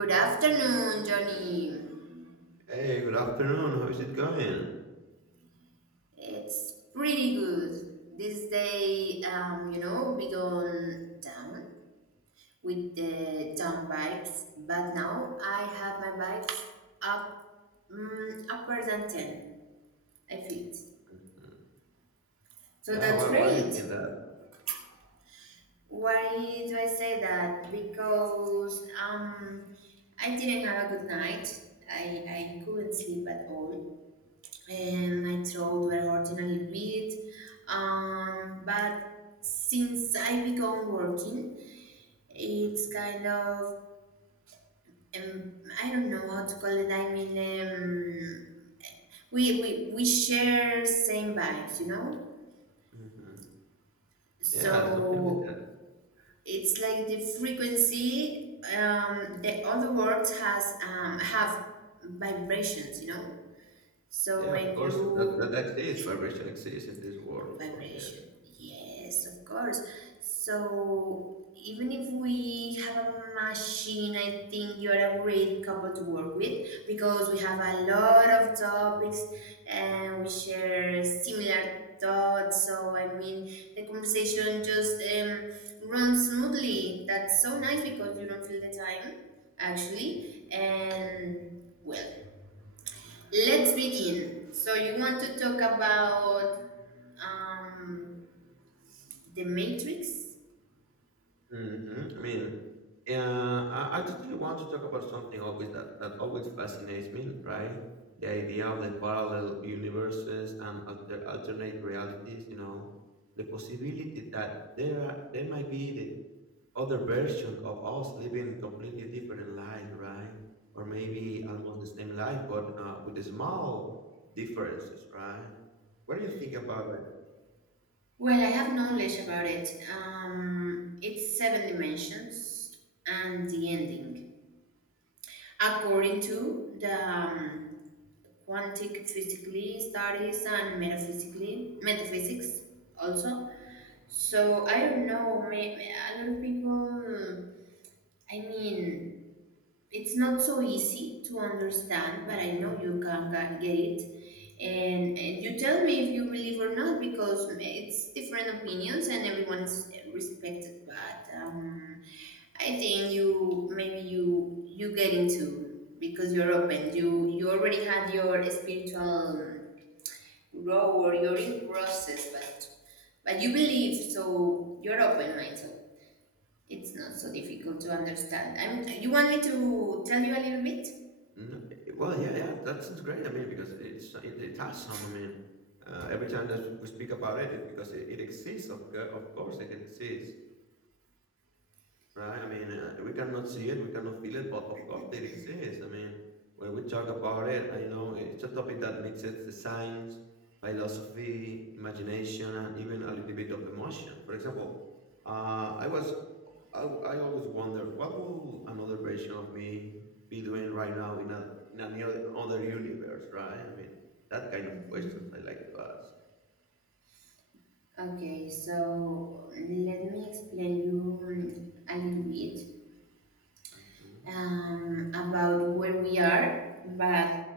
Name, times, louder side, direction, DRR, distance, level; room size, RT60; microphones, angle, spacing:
voice 1, 0.0-2.5 6.2-6.6 6.9-7.8 8.1-11.7 12.6-14.3 14.5-16.6 17.0-17.3 17.9-19.4 20.3-20.7 22.8-23.8 24.7-24.8 25.3-25.6 25.9-29.7 30.2-31.6 31.9-33.8 34.7-39.1 39.7-42.0 42.3-43.8 45.1-48.4 48.8-52.2 54.4-55.4 56.5-61.6 62.0-63.3 64.1-65.4 67.6-68.1 68.6-70.1 70.4-71.3 71.6-89.1 89.6-91.4 91.8-92.2 92.9-96.7 97.2-98.1 99.1-100.1 128.2-132.7 133.1-134.2 135.2-137.7 138.5-142.6 143.0-147.4 148.3-149.1 149.9-165.7 166.0-169.6 170.0-172.5 173.2-175.7 176.7-180.9 184.9-185.0 186.0-186.1 195.3-195.4 214.7-215.2 218.0-221.6 221.9-222.6 223.7-223.9 224.2-227.4, right 2 dB, 70° right, 1 dB, 2.3 m, -30 dB
voice 2, 2.7-4.7 21.1-21.2 22.9-24.1 34.8-35.0 52.9-53.4 54.5-55.6 64.4-68.1 101.5-102.5 103.1-107.8 108.2-112.9 113.4-116.1 116.7-120.3 120.7-123.9 124.3-125.5 126.1-127.0 152.3-152.7 181.4-181.6 181.9-185.3 185.9-190.3 192.2-196.1 196.6-200.2 200.6-204.7 205.2-206.1 206.7-210.0 210.3-211.5 211.7-213.9 214.3-216.0 224.0-224.3, right 2 dB, 90° right, 0 dB, 2.7 m, -35 dB
18.5 x 7.8 x 4.1 m, 1.2 s
head